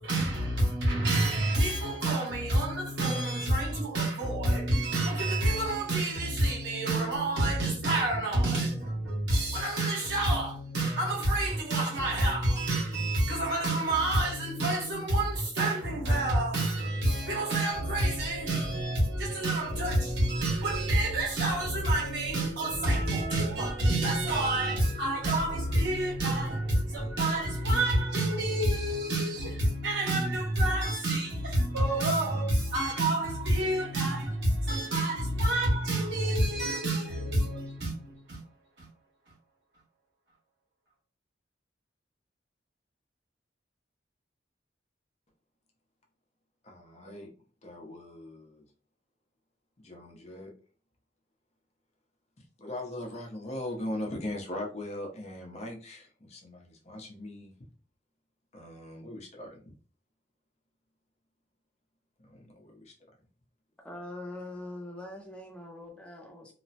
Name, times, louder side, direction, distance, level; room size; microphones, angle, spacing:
voice 1, 0.0-38.4 38.8-38.9, right 1 dB, 75° right, 1.4 m, -28 dB
sound 1, 17.7-27.7, equal, 55° right, 1.0 m, -43 dB
voice 2, 46.6-47.3 47.6-48.7 49.8-50.5 52.6-57.5 58.5-59.7 62.2-62.9, left 1 dB, 40° left, 0.7 m, -40 dB
voice 3, 63.8-66.5, left 1 dB, 5° left, 0.4 m, -42 dB
2.9 x 2.1 x 2.7 m
head